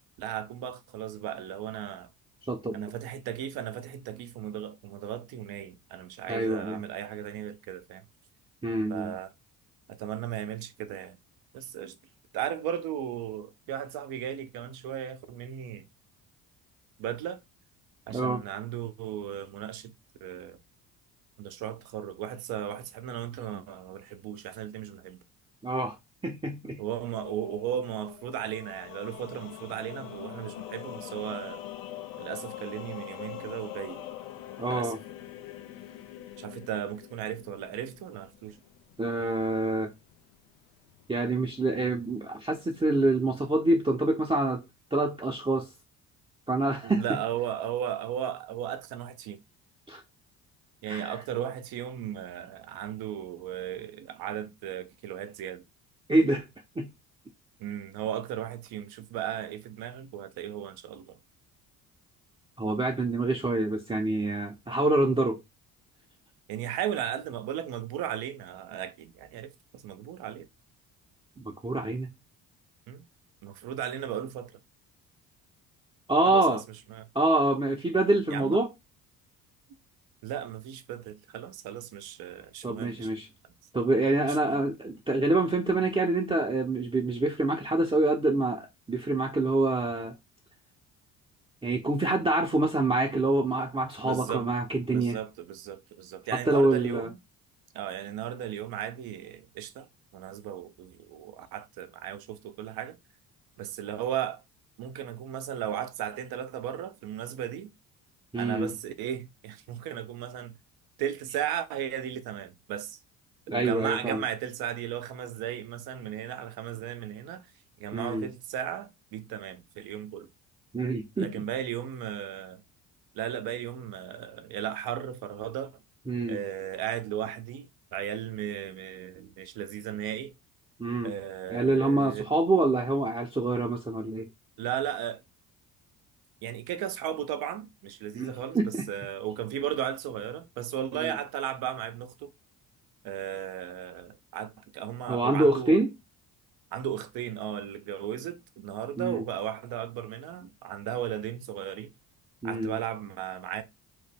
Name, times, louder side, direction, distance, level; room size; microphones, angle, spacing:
voice 1, 0.2-2.1 2.7-8.0 8.9-9.3 9.9-11.2 11.5-12.0 12.3-15.8 17.0-17.4 18.1-19.9 20.2-20.6 21.4-25.2 26.8-31.6 32.2-34.1 34.7-34.9 36.4-38.6 46.8-49.4 50.8-55.6 57.6-61.2 66.5-70.5 72.9-73.1 73.4-74.6 76.2-76.6 76.9-77.1 78.3-78.6 80.2-83.1 84.2-84.6 94.0-94.5 94.9-97.2 97.7-99.9 100.1-103.0 103.6-104.4 104.8-107.7 108.4-110.6 111.0-113.0 113.5-117.5 117.8-120.3 121.2-122.6 123.1-125.8 126.3-130.3 131.0-132.3 134.6-135.2 136.4-142.3 143.0-145.8 146.7-151.9 152.4-153.6, right 10 dB, 60° right, 0.6 m, -36 dB
voice 2, 2.5-2.8 6.3-6.8 8.6-9.1 18.1-18.4 25.6-26.0 26.2-26.8 34.6-35.0 39.0-39.9 41.1-44.6 44.9-45.7 46.5-47.2 49.9-50.0 50.9-51.1 56.1-56.5 56.8-56.9 62.6-65.4 71.4-72.1 76.1-76.6 77.1-78.7 82.6-83.3 83.7-90.1 91.6-95.2 96.5-97.1 108.3-108.7 113.5-114.2 117.9-118.3 120.7-121.3 126.1-126.4 130.8-131.1 131.5-134.3 138.1-138.8 141.0-141.1 145.1-145.9 149.0-149.2 152.4-152.8, right 2 dB, 15° right, 0.6 m, -26 dB
sound 1, 27.1-43.3, left 12 dB, 75° left, 0.6 m, -44 dB
3.0 x 2.1 x 3.3 m
hypercardioid pair, 60°, 42 cm